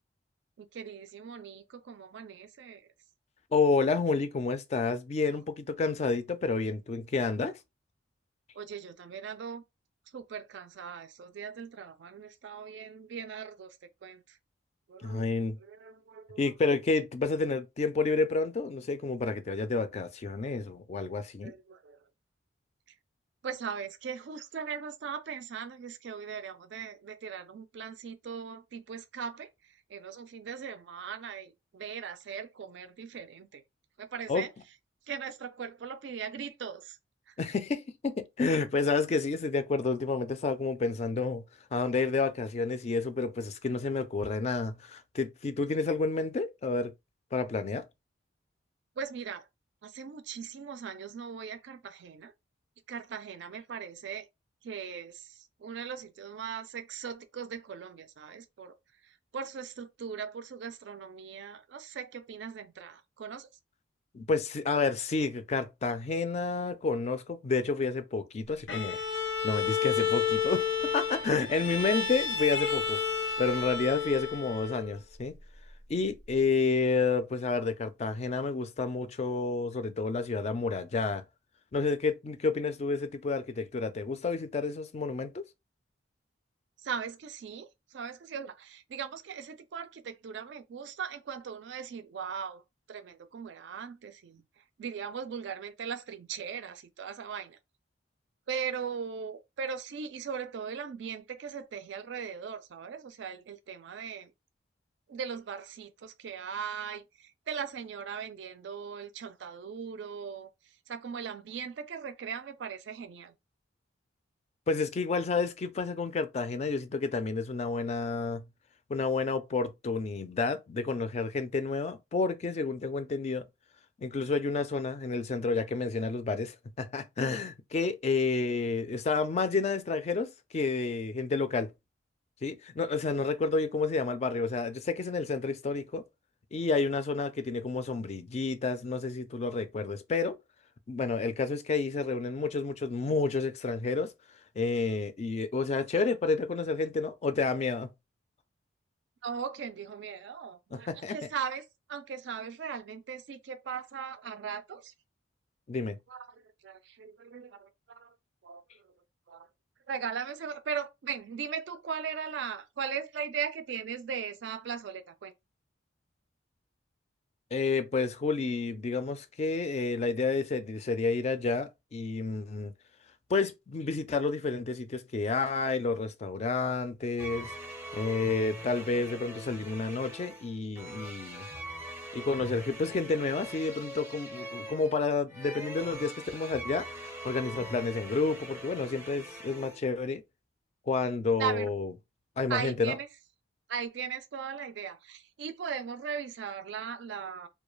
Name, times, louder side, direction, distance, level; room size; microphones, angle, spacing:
voice 1, 0.6-2.8 8.6-9.6 10.1-13.8 14.0-14.4 14.9-15.3 15.6-16.4 21.4-22.0 23.4-29.5 29.9-33.6 34.0-34.5 35.1-37.0 49.0-49.5 49.8-52.3 52.9-54.3 54.6-58.7 59.0-63.5 86.8-92.6 92.9-94.4 94.8-97.6 98.5-104.3 105.1-110.5 110.9-113.3 149.2-154.9 156.1-157.7 158.0-158.1 158.4-158.6 159.3-159.5 159.9-165.3 191.4-191.7 192.5-193.1 193.7-197.5, right 7 dB, 70° right, 0.4 m, -39 dB
voice 2, 3.5-7.6 15.0-15.6 16.4-21.5 34.3-34.5 37.4-41.4 41.7-46.9 47.3-47.8 64.1-69.0 69.4-70.7 70.9-73.0 73.4-75.4 75.9-81.2 81.7-85.4 114.7-118.4 118.9-123.5 124.0-131.7 132.4-136.0 136.5-140.4 140.9-144.1 144.6-147.9 150.7-151.2 155.7-156.0 167.5-172.7 173.3-177.5 177.9-181.5 182.1-190.2 190.9-191.9 192.4-193.0, left 4 dB, 35° left, 0.3 m, -30 dB
Bowed string instrument, 68.7-75.0, left 6 dB, 90° left, 0.6 m, -31 dB
sound 1, 177.2-189.8, right 1 dB, 10° right, 0.6 m, -42 dB
2.3 x 2.2 x 3.1 m
head